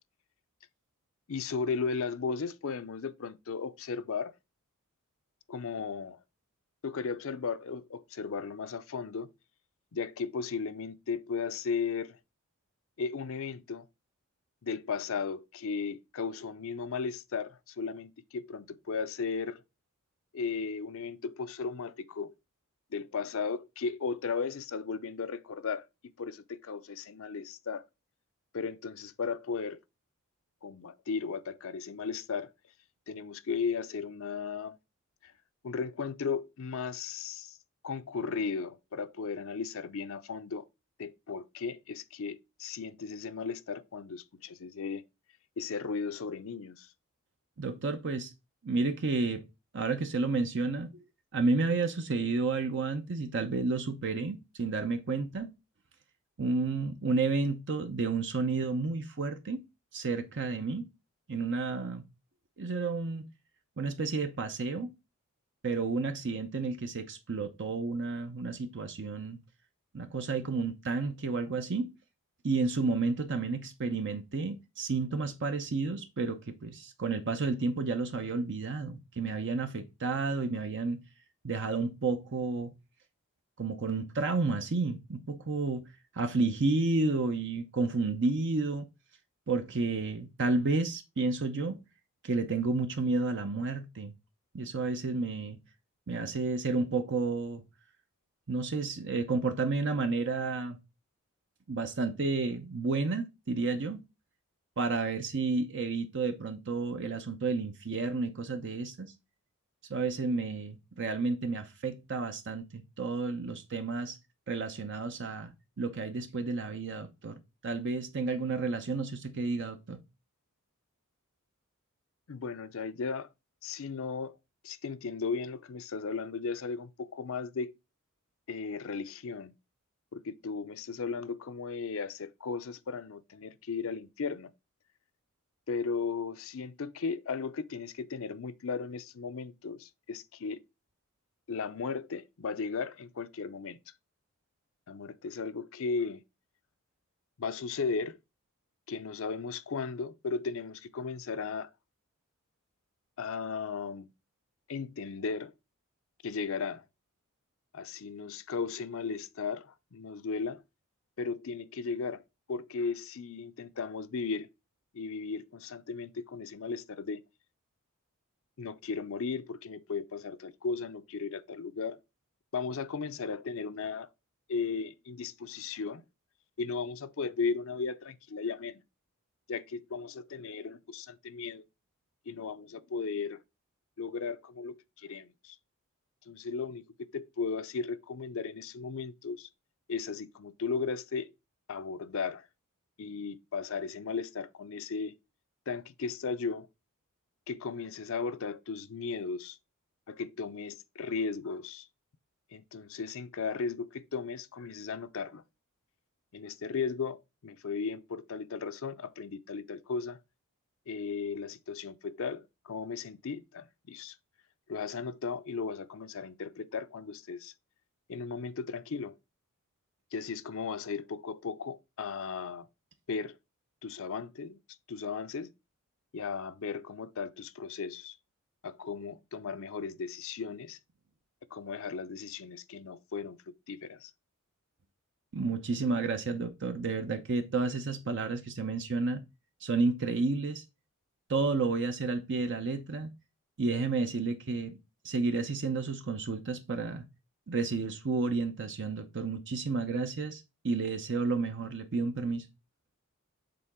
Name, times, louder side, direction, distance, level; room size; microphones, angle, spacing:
voice 1, 1.3-4.3 5.5-6.2 6.8-9.3 9.9-12.2 13.0-13.9 14.6-19.6 20.3-22.3 22.9-25.8 26.2-27.8 28.5-29.8 30.6-32.5 33.1-34.8 35.2-35.3 35.6-37.6 37.8-40.6 41.0-45.0 45.6-46.9 122.3-123.3 123.6-124.3 124.6-127.7 128.5-129.5 130.1-134.5 135.7-140.6 141.5-143.8 144.9-146.2 147.4-148.2 148.9-151.7 153.2-154.1 154.7-155.5 156.2-156.8 157.7-160.6 161.2-162.2 162.5-164.5 164.9-167.2 168.6-172.0 172.5-174.1 174.5-176.0 176.6-178.8 179.5-181.7 182.3-183.4 184.0-185.6 186.3-186.8 187.1-189.5 189.9-191.3 191.7-192.5 193.0-195.2 195.7-196.7 197.5-199.6 200.1-201.9 202.5-205.4 206.3-210.2 210.9-214.1 214.7-217.5 218.1-219.2 220.1-222.7 223.1-223.4 223.8-224.6 224.9-225.5 226.1-228.2 228.6-230.8 231.5-233.4 233.7-234.1, left 5 dB, 65° left, 0.5 m, -36 dB
voice 2, 47.6-48.3 48.6-49.4 49.7-50.9 51.3-55.5 56.4-59.6 59.9-60.8 61.3-62.1 62.6-63.3 63.8-64.9 65.6-69.4 69.9-71.9 72.4-81.0 81.4-82.7 83.6-85.8 86.1-88.9 89.5-91.8 92.2-94.1 94.5-95.6 96.1-97.6 98.5-100.8 101.7-104.0 104.8-109.1 109.9-114.2 114.5-120.0 235.3-239.2 239.6-240.6 241.3-243.1 243.6-244.8 245.0-247.0 247.5-252.5, right 3 dB, 60° right, 0.7 m, -31 dB
6.8 x 3.9 x 3.6 m
head